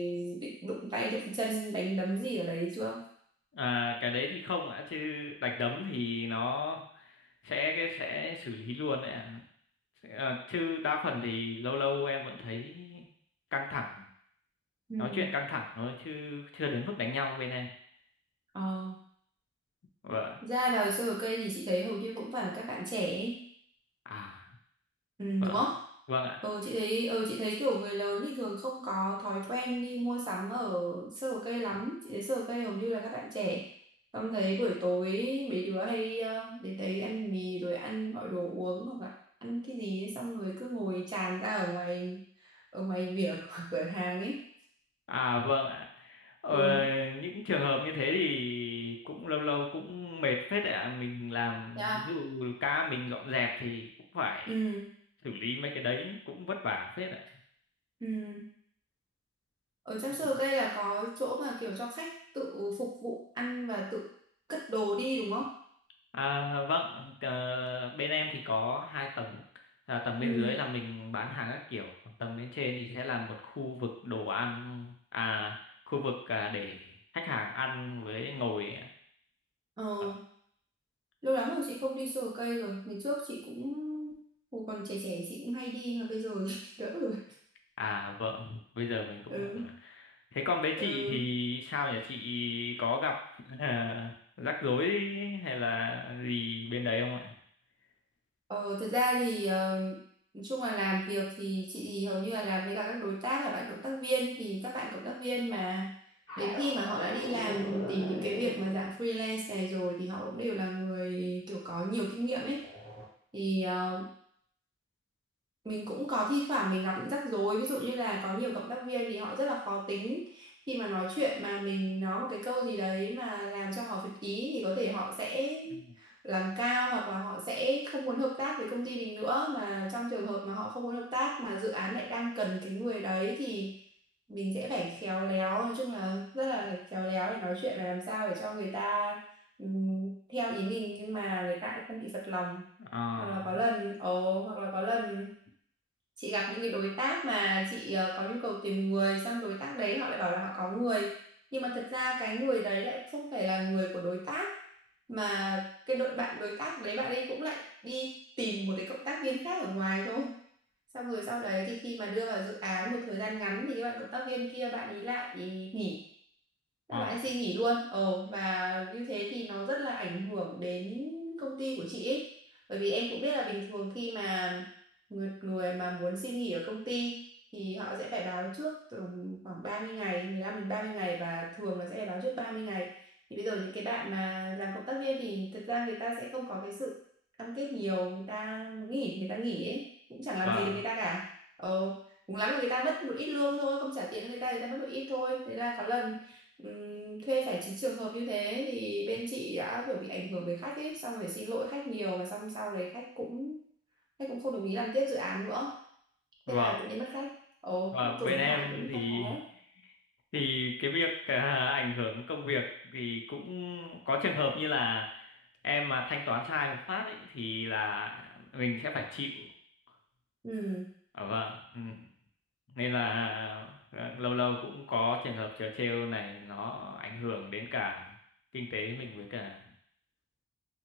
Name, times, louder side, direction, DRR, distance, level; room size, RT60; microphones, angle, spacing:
voice 1, 0.0-3.0 14.9-15.3 18.5-19.0 20.4-23.4 25.2-25.8 26.4-33.6 34.1-39.1 39.4-44.4 46.5-46.8 51.8-52.1 54.5-54.9 58.0-58.5 59.9-64.1 64.5-65.5 70.2-70.6 79.8-80.2 81.2-84.2 84.5-87.2 89.3-89.7 90.8-91.2 98.5-100.0 100.3-105.9 106.4-112.6 113.3-114.1 115.6-133.7 134.3-139.2 139.6-142.6 143.2-145.3 146.2-151.1 151.5-154.5 155.1-160.3 160.9-166.0 166.9-172.2 172.7-174.6 175.1-177.2 177.5-182.9 183.3-186.9 187.4-189.8 190.1-191.2 191.6-192.0 192.3-203.6 204.2-205.7 206.5-207.3 207.6-209.4 220.4-220.8, right 1 dB, 25° right, -2 dB, 0.6 m, -34 dB
voice 2, 3.5-6.8 7.4-9.4 10.0-13.1 13.5-14.1 15.0-17.7 20.0-20.4 24.1-24.5 25.4-25.6 26.1-26.4 45.1-54.5 55.2-57.2 66.1-69.4 69.9-71.9 72.2-75.6 75.9-78.9 87.8-89.7 90.3-93.2 93.5-97.3 142.8-143.4 166.9-167.2 190.4-190.7 206.5-206.8 207.9-209.4 210.3-215.3 215.6-219.5 221.2-222.0 222.8-228.1 228.5-229.7, left 4 dB, 85° left, 4 dB, 0.4 m, -33 dB
sound 1, 106.3-109.0 111.8-113.1, left 1 dB, 25° left, 0.7 m, -40 dB
2.6 x 2.6 x 2.9 m, 0.62 s
head